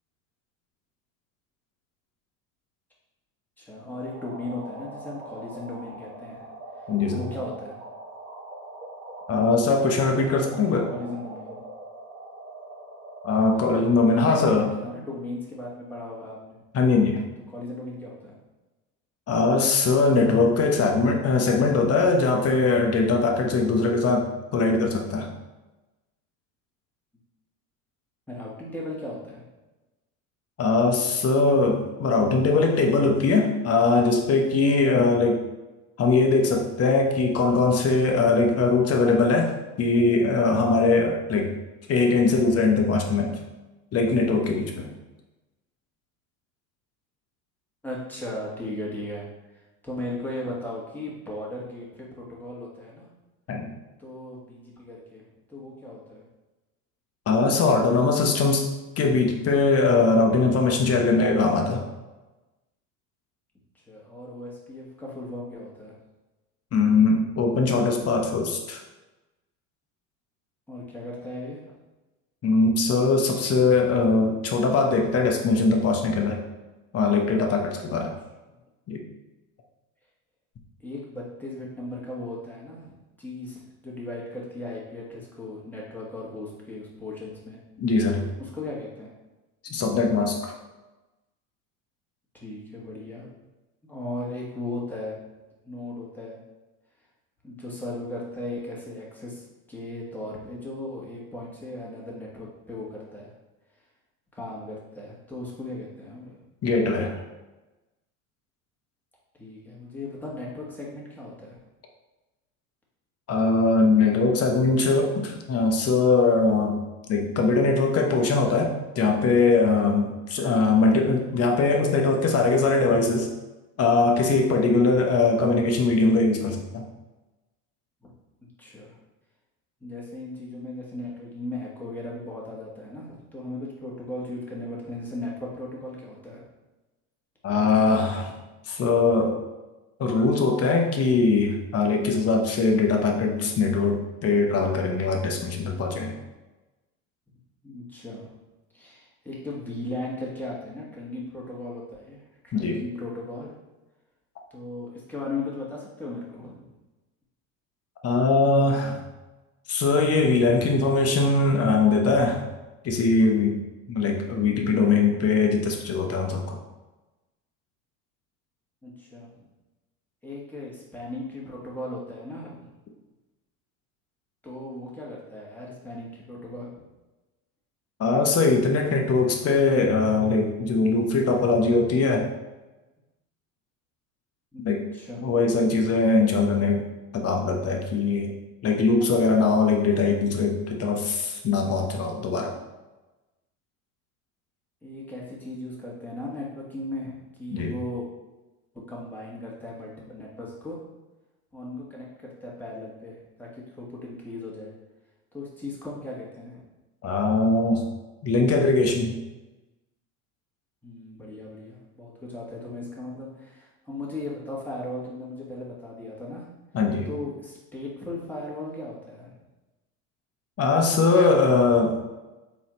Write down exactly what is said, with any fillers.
अच्छा, और एक डोमेन होता है ना, जैसे हम कॉलिजन डोमेन कहते हैं, जी तो वो सर। क्या होता है? आ, सर क्वेश्चन रिपीट कर सकते हैं एक बार? Collision domain. कॉलेज डोमेन, हाँ सर। देखा ना, डोमेन्स के बारे में पढ़ा होगा आपने। हाँ जी, हाँ जी। तो कॉलिजन डोमेन क्या होता है? आ, सर नेटवर्क का एक सेगमेंट सेगमेंट होता है जहाँ पे डेटा पैकेट्स एक दूसरे के साथ कोलाइड कर सकता है। राउटिंग टेबल क्या होता है? आ, सर राउटिंग टेबल एक टेबल होती है आ, जिसपे कि लाइक हम ये देख सकते हैं कि कौन कौन से लाइक रूट्स अवेलेबल है कि आ, हमारे लाइक एक एंड से दूसरे एंड तक पहुंचने में, लाइक नेटवर्क के बीच में। अच्छा, ठीक है ठीक है। तो मेरे को ये बताओ कि बॉर्डर गेटवे प्रोटोकॉल होता है ना, तो बीजीपी करके, तो वो क्या होता है? हाँ सर, ऑटोनोमस सिस्टम्स के बीच पे राउटिंग इंफॉर्मेशन शेयर करने का काम आता है। अच्छा, और ओएसपीएफ का फुल फॉर्म क्या होता है? Open shortest path first. और क्या करता है ये? सर सबसे अ, छोटा पाथ देखता है डेस्टिनेशन तक पहुंचने के लिए, लाइक डेटा पैकेट्स के बारे में। ये एक बत्तीस बिट नंबर का वो होता है ना, चीज़ जो डिवाइड करती है आईपी एड्रेस को नेटवर्क और होस्ट के उस पोर्शंस में, जी सर। उसको क्या कहते हैं? Subnet mask. ठीक है, बढ़िया। और एक वो होता है, नोड होता है, जो सर्व करता है एक ऐसे एक्सेस के तौर पे, जो एक पॉइंट से अनदर नेटवर्क पे वो करता है, काम करता है, तो उसको क्या कहते हैं हम लोग? गेटवे। ठीक है, मुझे ये बताओ नेटवर्क सेगमेंट क्या होता है? Network segment sir like computer network का एक पोर्शन होता है जहाँ पे मल्टीपल जहाँ पे उस नेटवर्क के सारे के सारे डिवाइसेस किसी एक पर्टिकुलर कम्युनिकेशन मीडियम का यूज कर सकते हैं। अच्छा, जैसे इन चीज़ों में, जैसे नेटवर्किंग में एको वगैरह भी बहुत आ जाता है ना, तो हमें कुछ प्रोटोकॉल्स यूज़ करने पड़ते हैं, जैसे नेटवर्क प्रोटोकॉल क्या होता है? रूल्स होते हैं कि लाइक किस हिसाब से डेटा पैकेट्स नेटवर्क पे ट्रैवल करेंगे और डेस्टिनेशन तक पहुंचेंगे। अच्छा, एक वीलैन करके आता है ना, ट्रंकिंग प्रोटोकॉल होता है, जी। ट्रंकिंग प्रोटोकॉल, तो इसके बारे में कुछ बता सकते हो मेरे को? सर ये वीलैन की इंफॉर्मेशन देता है किसी लाइक वीटीपी डोमेन पे जितने स्विचेस होते हैं उन सबको। अच्छा, एक स्पैनिंग ट्री प्रोटोकॉल होता है ना, तो वो क्या करता है यार, स्पैनिंग ट्री प्रोटोकॉल? हाँ सर, इंटरनेट नेटवर्क्स पे लाइक जो लूप फ्री टोपोलॉजी होती है, लाइक अच्छा। वही सारी चीज़ें इंश्योर करने का काम करता है कि लाइक लूप्स वगैरह ना हो, लाइक डेटा एक दूसरे की तरफ ना पहुंच रहा हो दोबारा। एक ऐसी चीज़ यूज़ करते हैं ना नेटवर्किंग में कि जी। वो कंबाइन करता है मल्टीपल नेटवर्क्स को और उनको कनेक्ट करता है पैरेलल पे, ताकि थ्रूपुट इंक्रीज हो जाए, तो इस चीज़ को हम क्या कहते हैं? Link aggregation. हम्म, बढ़िया बढ़िया, बहुत कुछ आता है तुम्हें, इसका मतलब। अब मुझे ये बताओ, फायरवॉल तुमने मुझे पहले बता दिया था ना, हाँ जी। तो स्टेटफुल फायरवॉल क्या होता है? हाँ सर,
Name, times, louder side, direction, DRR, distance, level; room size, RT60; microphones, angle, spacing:
voice 1, 3.6-6.5 7.1-7.8 10.5-11.6 14.1-16.6 17.5-18.3 28.3-29.4 47.8-49.3 49.5-53.1 54.0-55.2 55.5-56.3 63.9-65.9 70.7-71.7 80.8-87.6 88.4-89.1 92.3-93.3 93.8-95.2 95.6-96.4 97.4-103.3 104.3-106.4 109.4-111.6 128.6-129.0 129.8-136.4 147.6-148.3 148.7-153.5 154.5-156.6 168.8-169.5 170.2-172.7 174.4-176.7 184.5-184.6 184.9-185.2 194.8-198.1 198.9-200.8 201.5-204.7 205.3-206.6 210.8-216.5 217.0-219.4, left 2 dB, 5° left, -5 dB, 1.5 m, -37 dB
sound 1, 3.9-13.9, right 1 dB, 75° right, 1.4 m, -42 dB
voice 2, 6.9-7.2 9.3-10.9 13.2-14.7 16.7-17.2 19.3-25.3 30.6-35.4 36.0-39.5 39.8-41.5 41.9-43.4 43.9-44.9 53.5-53.7 57.3-61.8 66.7-68.8 72.4-76.4 76.9-78.1 78.9-79.0 87.8-88.2 89.7-90.5 106.6-107.1 113.3-116.8 117.1-123.3 123.8-126.8 137.4-138.4 138.7-139.3 140.0-146.1 152.5-152.8 158.0-159.0 159.7-162.4 162.8-163.6 163.9-166.6 178.0-182.3 184.6-184.8 185.2-186.9 187.1-188.3 188.6-192.6 197.5-197.7 207.0-207.8 208.2-209.1 216.7-217.1 220.6-222.0, left 3 dB, 35° left, 2 dB, 0.9 m, -21 dB
4.0 x 3.9 x 3.1 m, 1.1 s
hypercardioid pair, 80°, 44 cm